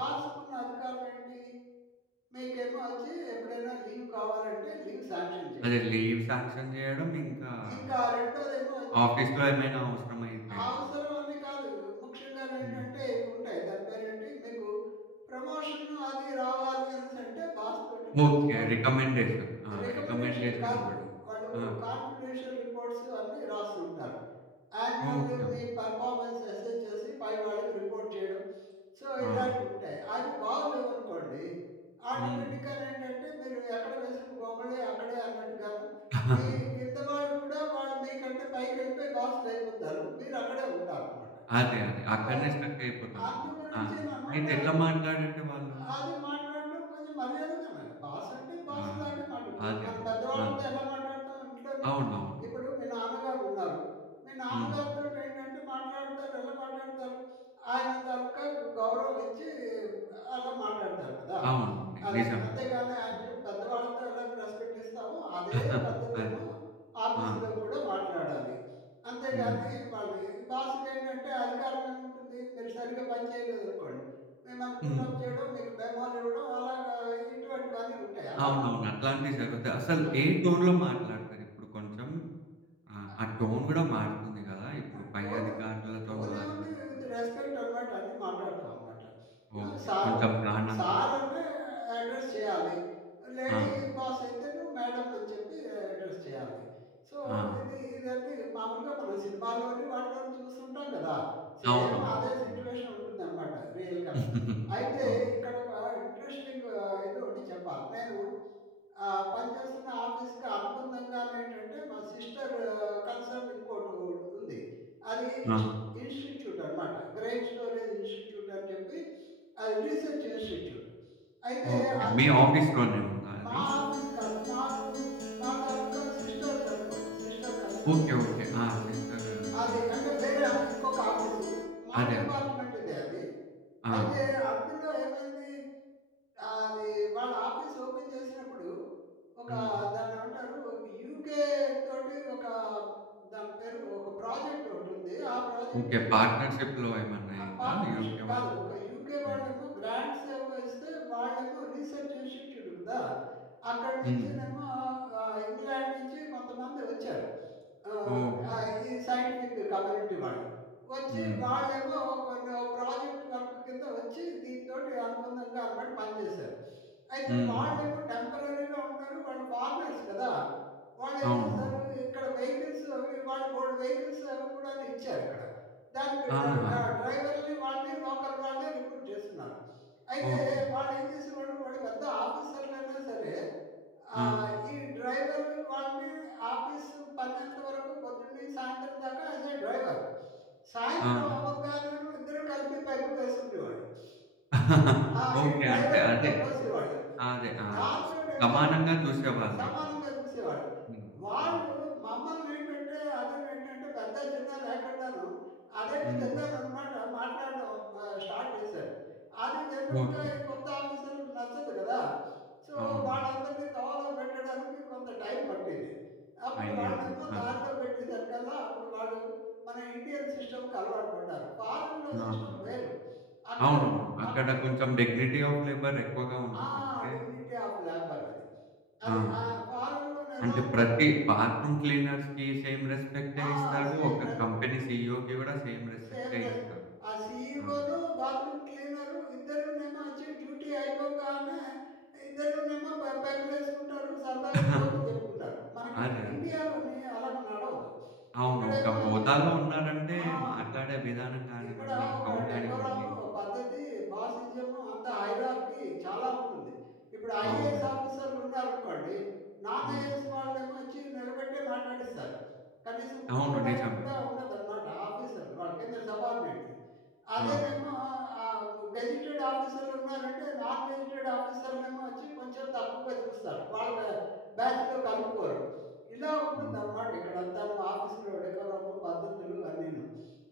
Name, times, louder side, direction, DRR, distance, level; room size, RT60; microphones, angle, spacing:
voice 1, 0.0-1.5 2.3-5.7 7.6-9.1 10.5-14.8 15.3-18.8 19.7-24.1 24.7-28.4 29.0-31.5 32.0-35.8 36.3-41.3 42.2-42.6 43.1-44.7 45.7-51.9 52.4-53.8 54.2-57.2 57.6-61.5 62.0-66.6 66.9-68.6 69.0-74.0 74.4-78.5 80.0-80.1 83.1-83.2 84.9-89.1 89.5-90.3 90.8-92.8 93.2-96.6 97.1-101.2 101.6-104.2 104.7-108.3 108.9-114.6 115.0-115.6 115.9-119.3 119.6-120.8 121.4-122.4 123.4-127.9 128.7-129.0 129.5-133.3 133.9-135.6 136.3-138.8 139.4-142.9 143.2-146.2 147.4-153.1 153.6-157.2 157.8-160.4 160.8-166.5 167.1-170.5 171.0-175.5 175.9-179.5 180.1-183.5 184.0-190.0 190.6-194.2 195.1-197.0 197.6-198.7 199.6-200.7 201.1-205.3 205.7-208.9 209.3-212.1 212.6-215.9 216.4-219.3 219.6-222.9 223.4-223.9 224.2-224.6 226.5-228.4 229.0-231.0 233.4-234.6 236.0-236.7 237.0-241.8 242.1-247.9 248.6-249.4 250.1-250.7 251.6-256.7 257.1-259.2 259.6-262.4 262.8-266.7 267.2-274.2 274.5-275.6 276.1-280.0, equal, 20° right, -7 dB, 4.2 m, -36 dB
voice 2, 5.6-7.9 8.9-10.7 12.6-12.8 18.1-20.8 21.5-21.7 25.0-25.5 29.2-29.5 32.2-32.5 36.1-36.6 41.5-42.5 42.8-43.3 43.7-43.9 44.3-45.9 48.7-49.0 49.6-49.9 50.3-50.5 51.8-52.4 54.5-54.7 61.4-62.4 65.5-65.8 66.1-66.3 67.2-67.4 69.3-69.6 74.8-75.1 78.4-82.3 82.9-86.5 89.5-89.7 90.0-90.8 93.5-93.7 97.3-97.6 101.6-102.1 104.1-104.5 105.0-105.2 115.4-115.7 121.6-123.7 127.8-129.8 131.9-132.3 133.8-134.1 139.5-139.7 145.7-148.4 149.3-149.4 154.0-154.3 158.1-158.6 161.1-161.4 167.3-167.6 171.2-171.7 176.3-176.8 180.2-180.4 184.2-184.4 191.0-191.3 194.5-195.0 195.3-196.4 197.2-197.8 198.4-199.7 200.9-201.1 206.0-206.3 209.9-210.1 212.8-213.2 216.6-217.5 222.1-222.6 223.6-226.6 227.0-227.2 229.0-229.4 230.4-234.1 234.4-236.0 236.3-236.5 237.6-237.7 244.5-244.8 245.9-246.4 248.3-253.1 257.4-257.7 259.8-260.1 263.3-264.0 267.4-267.6 276.6-276.7, right 1 dB, 65° right, 1 dB, 1.5 m, -30 dB
Acoustic guitar, 123.6-131.6, right 1 dB, 25° left, 3.5 m, -39 dB
14.5 x 11.0 x 3.6 m, 1.3 s
head